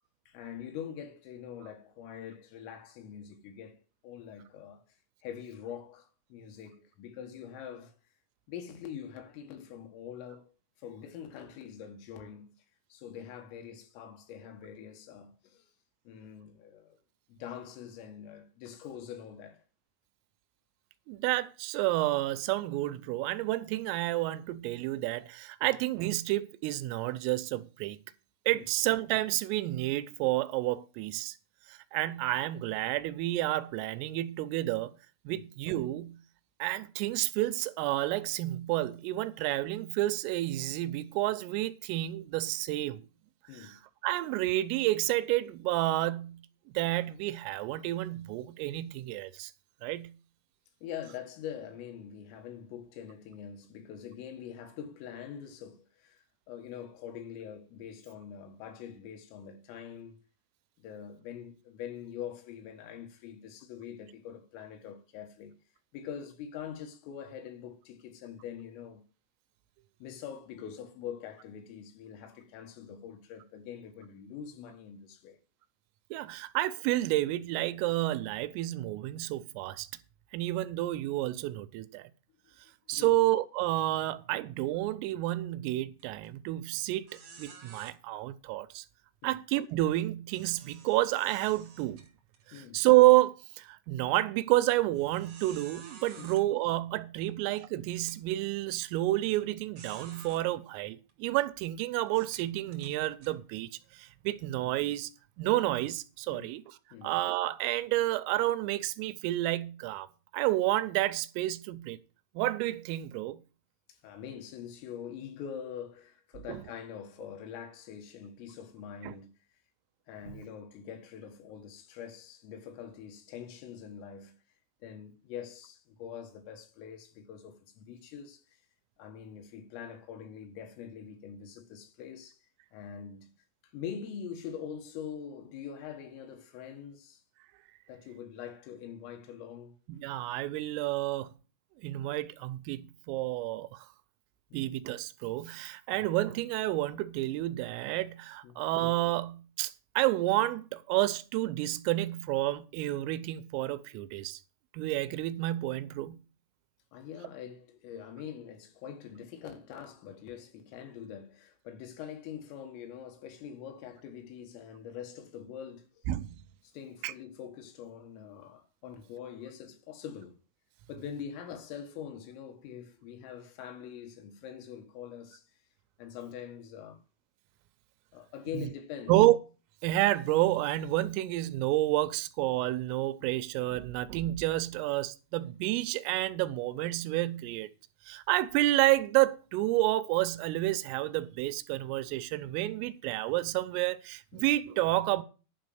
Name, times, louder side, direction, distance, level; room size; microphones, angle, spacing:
voice 1, 0.3-3.8 4.0-4.8 5.2-7.9 8.5-10.5 10.8-12.5 12.9-15.7 16.1-17.0 17.3-19.6 25.6-25.8 28.5-28.7 35.3-35.4 43.5-43.8 50.8-60.2 60.8-65.5 65.9-69.0 70.0-75.4 82.9-83.2 89.2-89.4 92.5-92.9 96.2-96.3 106.3-106.5 106.9-107.2 113.9-119.3 120.1-124.4 124.8-128.6 129.0-132.4 132.7-133.3 133.7-137.2 137.9-139.8 144.5-144.7 145.9-146.0 148.4-148.6 156.9-166.0 166.7-170.4 170.9-175.5 176.0-177.0 178.1-179.2 194.3-194.5, left 8 dB, 80° left, 4.1 m, -44 dB
voice 2, 21.1-28.0 28.5-31.4 31.7-34.9 35.3-36.2 36.6-43.0 43.5-43.8 44.0-46.4 46.7-49.5 49.8-50.2 76.1-79.9 80.3-82.1 82.9-87.1 87.4-88.9 89.2-92.0 92.5-105.1 105.4-106.6 107.0-110.1 110.3-112.0 112.4-113.4 116.5-116.6 119.0-119.1 139.9-141.3 141.8-143.9 144.5-154.4 154.7-156.2 166.1-166.4 167.0-167.1 178.5-178.7 179.1-179.4 179.8-187.7 188.1-195.2, right 16 dB, 85° right, 3.3 m, -30 dB
sound 1, 86.0-86.3 86.6-86.7 87.1-87.9 90.3-92.6 93.1-93.2 93.9-94.0 94.9-96.4 97.3-97.4 97.9-98.2 99.3-99.4 99.8-100.4 101.1-101.3 102.1-103.3, right 5 dB, 70° right, 1.4 m, -52 dB
11.0 x 5.2 x 7.8 m
omnidirectional pair, 5.8 m